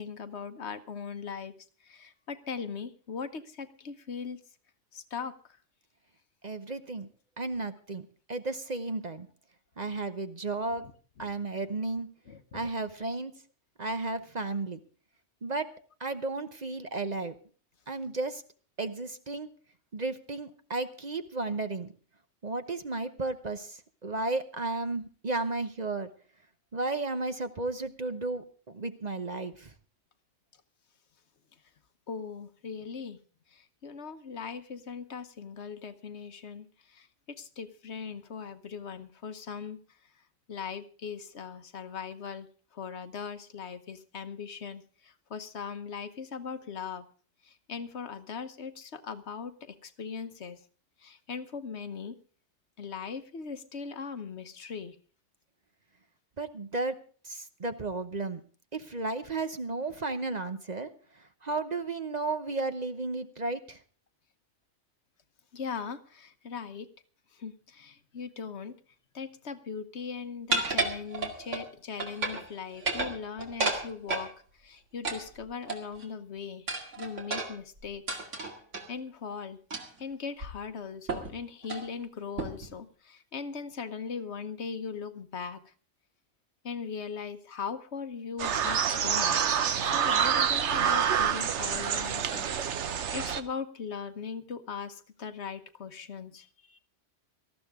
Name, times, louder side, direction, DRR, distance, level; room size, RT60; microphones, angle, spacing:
voice 1, 0.0-1.5 1.8-4.4 4.9-5.3 10.8-10.9 11.2-11.3 12.3-12.7 32.1-33.2 33.5-39.8 40.5-47.1 47.4-50.6 51.0-52.2 52.8-55.0 65.5-66.9 67.3-68.7 69.1-74.3 74.6-76.7 76.9-78.2 78.9-79.6 80.0-85.7 86.6-89.4 89.8-96.8, left 6 dB, 65° left, 10 dB, 1.3 m, -39 dB
voice 2, 6.4-7.1 7.4-9.3 9.8-10.9 11.2-12.1 12.5-13.3 13.8-14.8 15.4-15.7 16.0-17.3 17.9-18.4 18.8-19.5 19.9-21.9 22.4-26.1 26.7-29.7 56.4-57.0 57.2-58.4 58.7-60.9 61.4-63.8, right 3 dB, 40° right, 9 dB, 0.9 m, -33 dB
sound 1, 70.5-71.7 72.0-72.5 72.8-74.3 75.0-76.1 76.7-78.9 79.7-80.0 80.4-80.5 81.1-81.3 81.6-81.9 82.4-82.7, right 2 dB, 90° right, 2.6 m, -32 dB
sound 2, 88.4-93.4, right 8 dB, 70° right, 1.1 m, -27 dB
18.5 x 14.0 x 3.6 m, 0.41 s
omnidirectional pair, 1.2 m